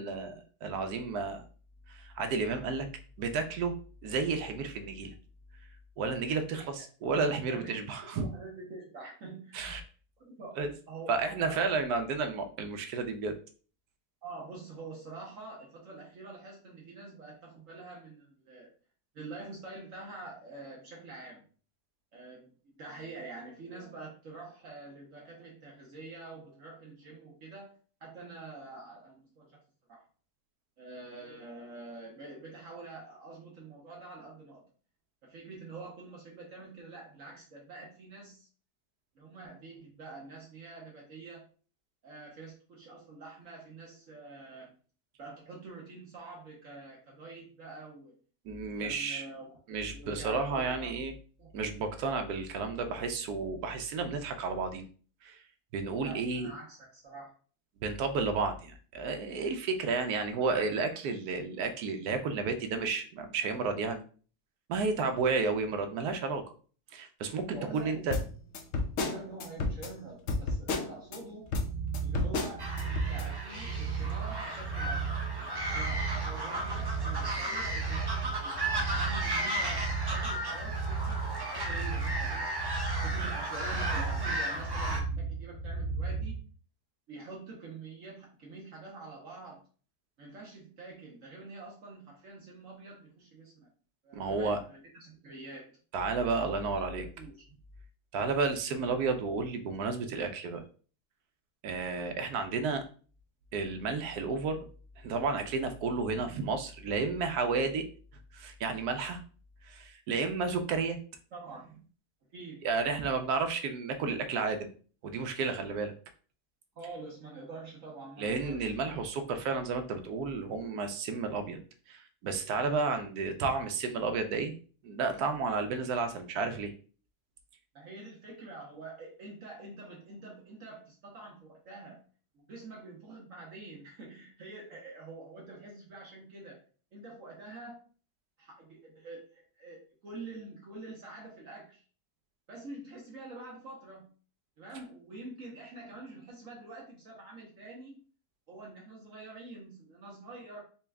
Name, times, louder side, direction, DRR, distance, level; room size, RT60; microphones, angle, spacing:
voice 1, 0.0-1.4 1.9-2.9 3.2-3.8 4.0-5.1 6.0-8.3 9.5-9.8 10.6-10.7 11.1-13.4 48.4-49.2 49.7-51.1 51.5-54.9 55.2-55.4 55.7-56.5 57.8-64.0 64.7-66.4 66.9-68.2 94.1-94.6 95.9-97.0 98.1-100.6 101.6-102.9 103.5-104.7 105.0-107.9 108.3-109.2 109.6-111.0 112.6-114.7 115.0-115.9 118.2-121.6 121.9-124.5 124.8-126.7, right 4 dB, 75° right, 7 dB, 1.1 m, -32 dB
voice 2, 8.0-9.7 10.2-10.6 10.9-11.6 14.2-18.7 19.1-21.4 22.1-27.7 28.0-29.5 29.9-30.1 30.8-34.6 35.2-38.5 39.2-41.5 42.0-44.7 45.2-48.2 48.6-51.0 51.4-51.5 56.0-57.4 67.3-68.2 69.0-71.6 72.0-75.1 75.7-82.5 83.0-86.4 87.1-89.6 90.2-93.7 94.0-95.7 96.4-96.6 97.0-97.4 106.1-106.2 111.3-111.7 112.3-112.7 116.8-118.7 127.7-132.0 132.3-136.6 136.9-137.8 138.4-141.8 142.5-144.1 144.6-148.0 148.5-150.6, right 3 dB, 55° right, -3 dB, 1.2 m, -46 dB
sound 1, 68.1-71.2 71.5-73.2, left 3 dB, 65° left, 0.8 m, -32 dB
sound 2, 71.4-86.4, right 5 dB, 35° left, 0.9 m, -35 dB
sound 3, 72.6-85.0, right 1 dB, 35° right, 0.3 m, -35 dB
4.3 x 2.2 x 3.4 m, 0.40 s
omnidirectional pair, 1.7 m